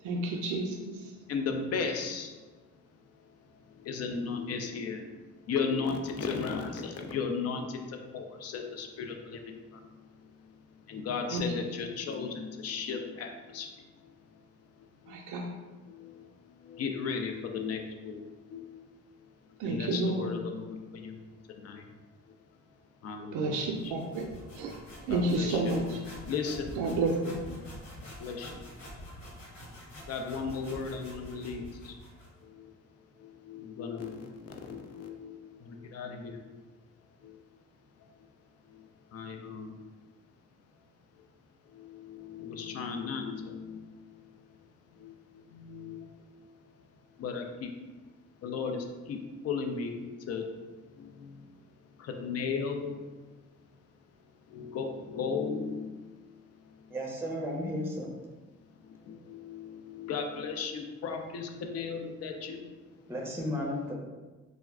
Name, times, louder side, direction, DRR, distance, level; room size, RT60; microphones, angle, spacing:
voice 1, 0.0-1.1 11.3-11.6 15.1-15.5 19.6-20.3 23.3-24.3 24.6-24.8 25.1-26.0 26.8-27.6, right 2 dB, 80° right, 0 dB, 0.5 m, -30 dB
voice 2, 1.3-2.3 3.9-5.0 5.5-7.7 8.1-9.4 10.9-13.3 13.5-13.7 16.7-18.2 18.5-18.6 19.7-20.6 21.6-21.8 23.0-23.6 25.1-25.7 26.3-26.7 28.2-28.5 30.1-31.6 33.5-34.3 34.7-35.4 35.9-36.2 39.1-39.7 42.0-43.7 45.0-45.1 45.6-46.0 47.2-47.4 48.4-48.8 49.1-49.2 49.4-50.4 52.2-52.9 54.5-55.9 59.1-62.6, left 5 dB, 55° left, 4 dB, 0.4 m, -35 dB
sound 1, 23.8-32.4, equal, 70° left, 0.9 m, -46 dB
voice 3, 56.9-58.1 63.1-63.9, equal, 10° right, -2 dB, 0.6 m, -34 dB
2.4 x 2.1 x 3.5 m, 1.3 s
cardioid pair, 90°, 30 cm